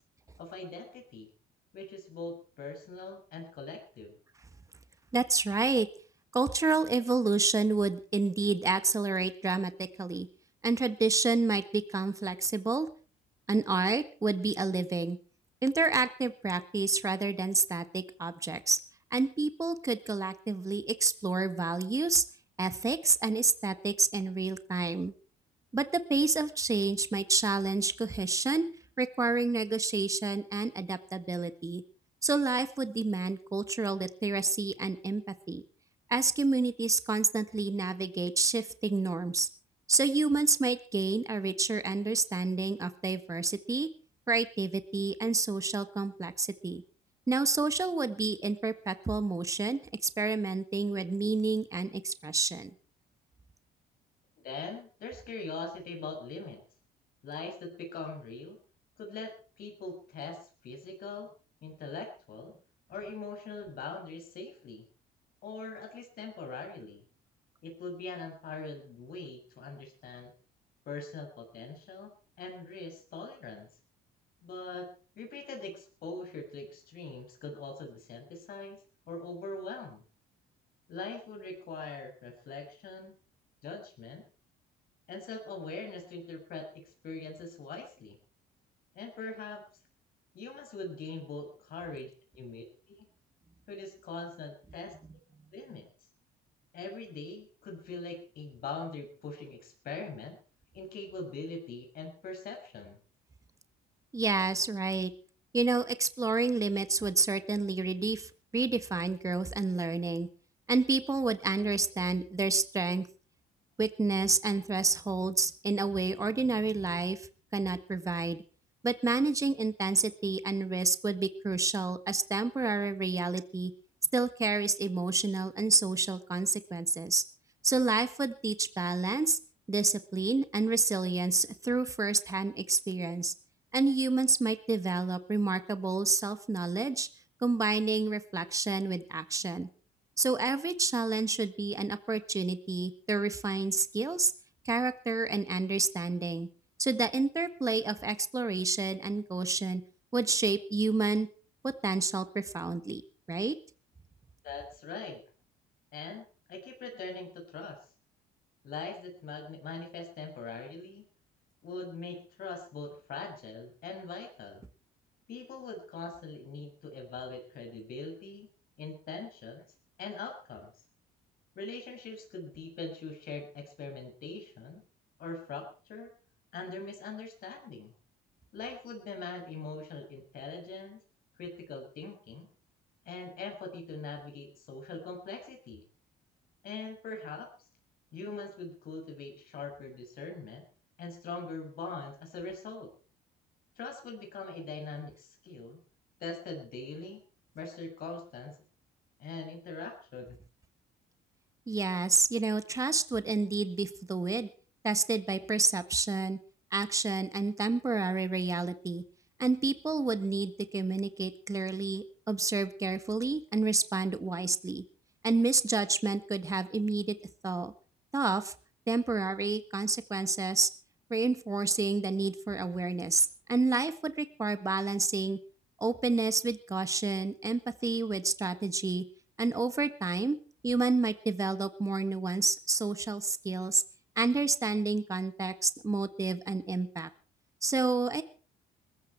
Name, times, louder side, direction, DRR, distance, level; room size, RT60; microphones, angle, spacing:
voice 1, 0.4-1.3 1.7-4.2 54.4-56.6 57.2-58.6 59.0-61.3 61.6-62.5 62.9-64.8 65.4-67.0 67.6-70.3 70.9-73.7 74.4-74.9 75.2-78.8 79.1-80.0 80.9-83.1 83.6-84.2 85.1-88.2 88.9-89.7 90.4-93.1 93.7-94.9 95.5-95.9 96.7-100.4 100.7-103.0 154.4-155.2 155.9-157.8 158.6-161.1 161.6-164.6 165.3-168.5 168.8-169.6 170.0-170.7 171.6-174.8 175.2-176.1 176.5-177.9 178.5-181.0 181.4-182.5 183.1-185.8 186.6-187.5 188.1-190.6 191.0-192.9 193.8-195.8 196.2-197.2 197.5-198.6 199.2-200.4, left 4 dB, 60° left, 3 dB, 6.7 m, -42 dB
voice 2, 5.1-5.9 6.3-10.3 10.6-12.9 13.5-15.2 15.6-18.8 19.1-22.2 22.6-25.1 25.7-28.7 29.0-31.8 32.2-35.6 36.1-39.5 39.9-43.9 44.3-46.8 47.3-52.7 104.1-105.1 105.5-110.3 110.7-113.1 113.8-117.3 117.5-118.4 118.8-123.7 124.1-127.2 127.6-129.4 129.7-133.3 133.7-137.1 137.4-139.7 140.2-144.3 144.6-146.5 146.8-149.8 150.1-151.3 151.6-153.0 153.3-153.6 201.7-204.5 204.8-206.4 206.7-209.0 209.4-214.8 215.2-217.2 217.4-217.7 218.1-218.5 218.9-220.7 221.1-225.4 225.8-229.1 229.4-230.4 230.6-233.8 234.2-237.1 237.6-238.2, right 3 dB, 20° right, 12 dB, 1.5 m, -29 dB
20.5 x 15.0 x 4.6 m, 0.39 s
cardioid pair, 110°, 17 cm